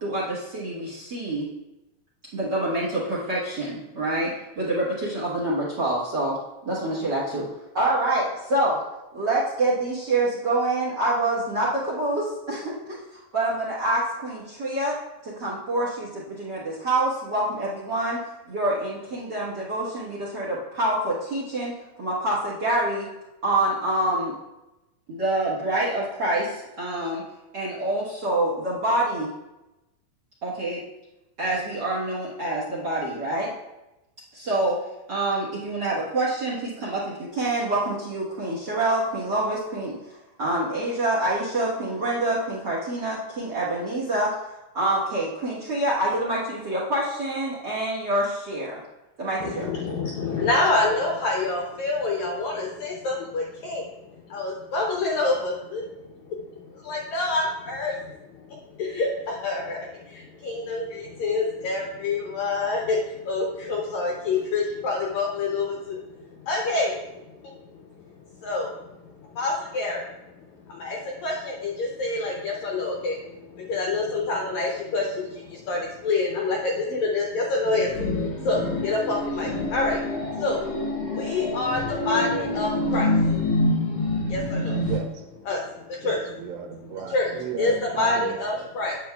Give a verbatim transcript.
throughout the city, we see the governmental perfection, right? With the repetition of the number twelve. So let's want to share that too. All right, so let's get these shares going. I was not the caboose, but I'm going to ask Queen Tria to come forward. She's the Virginia of this house. Welcome, everyone. You're in Kingdom Devotion. We just heard a powerful teaching from Apostle Gary on um, the bride of Christ um, and also the body, okay, as we are known as the body, right? So um, if you want to have a question, please come up if you can. Welcome to you, Queen Sherelle, Queen Lois, Queen um, Asia, Aisha, Queen Brenda, Queen Cartina, King Ebenezer. Okay, Queen Tria, I yield the mic to you for your question and your share. The mic is yours. Now I know how y'all feel when y'all want to say something but can't. I was bubbling over. It's like, no, I'm first. All right. Kingdom greetings, everyone. Oh, I'm sorry, King Chris, you're probably bubbling over too. Okay. So, Apostle Gary, I'm going to ask a question and just say like yes or no, okay? Because I know sometimes when I ask you questions, you, you start explaining. I'm like, I just need a yes or no answer. So, get up off your mic. All right. So, we are the body of Christ. Yes or no? Yes. Us, the church. The church is the body of Christ.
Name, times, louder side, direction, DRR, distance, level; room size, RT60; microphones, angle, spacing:
voice 1, 0.0-1.5 2.3-4.3 4.6-6.4 6.6-7.4 7.7-8.8 9.1-13.0 13.3-14.9 15.2-18.2 18.5-21.7 22.0-23.1 23.4-24.3 25.1-27.2 27.5-29.3 30.4-30.8 31.4-33.5 34.3-34.8 35.1-39.9 40.4-44.3 44.7-48.8 49.2-49.7, right 1 dB, 60° right, -7 dB, 1.1 m, -26 dB
voice 2, 49.4-53.9 54.3-55.8 56.3-56.4 56.7-58.0 58.5-66.0 66.4-67.0 68.4-68.7 69.3-70.1 70.7-80.0 80.4-80.6 81.1-83.1 84.3-84.8 85.5-86.2 87.1-89.0, left 3 dB, 80° left, -1 dB, 1.6 m, -27 dB
sound 1, 77.7-85.0, left 2 dB, 60° left, 1.0 m, -26 dB
voice 3, 84.8-85.2 86.0-88.7, right 7 dB, 85° right, 4 dB, 2.6 m, -35 dB
9.1 x 7.8 x 2.3 m, 0.97 s
omnidirectional pair, 4.2 m